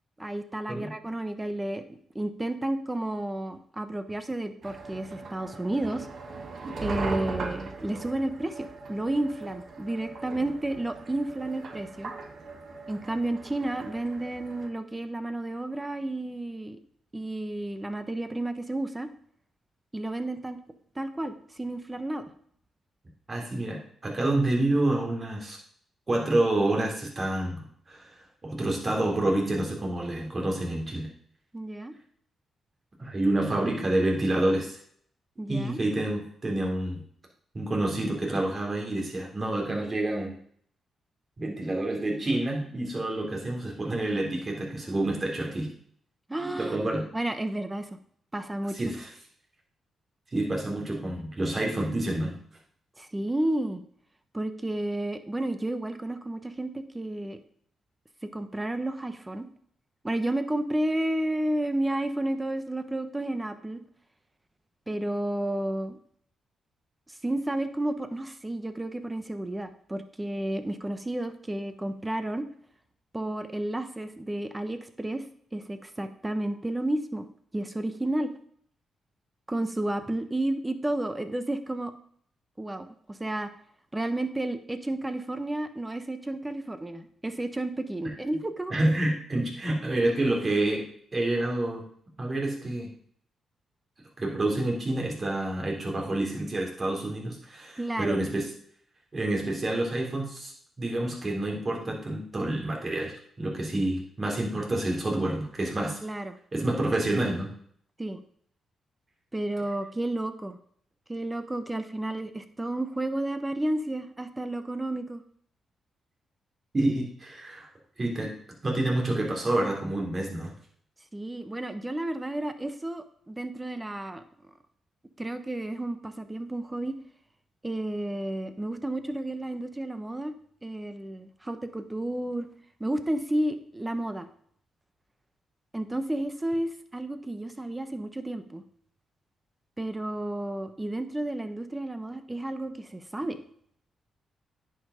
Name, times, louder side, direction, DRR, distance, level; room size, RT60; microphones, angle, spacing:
voice 1, 0.2-1.8 2.1-6.1 6.8-12.1 12.9-16.8 17.1-19.1 19.9-20.6 20.9-22.2 31.5-31.9 35.4-35.8 46.3-47.9 48.3-48.8 53.0-53.8 54.3-57.4 58.3-59.5 60.0-63.8 64.9-66.0 67.1-72.5 73.1-75.2 75.5-77.3 77.5-78.3 79.5-81.9 82.6-83.5 83.9-88.7 97.8-98.2 106.0-106.3 108.0-108.2 109.3-110.6 111.1-115.2 121.1-124.2 125.2-127.0 127.6-130.3 130.6-132.5 132.8-134.3 135.7-138.6 139.8-143.4, right 1 dB, 15° right, 10 dB, 1.1 m, -31 dB
sound 1, 4.6-14.7, right 4 dB, 60° right, 1.4 m, -39 dB
voice 2, 23.3-25.6 26.1-31.1 33.0-34.8 35.5-37.0 37.5-40.3 41.4-45.7 46.4-47.1 48.7-49.1 50.3-52.4 88.7-90.8 91.1-91.8 92.2-92.9 94.2-98.5 99.1-106.0 106.5-107.5 116.7-117.7 118.0-118.3 118.6-120.5, right 1 dB, 35° right, -1 dB, 3.4 m, -28 dB
10.0 x 5.7 x 5.1 m, 0.62 s
cardioid pair, 65°, 0 cm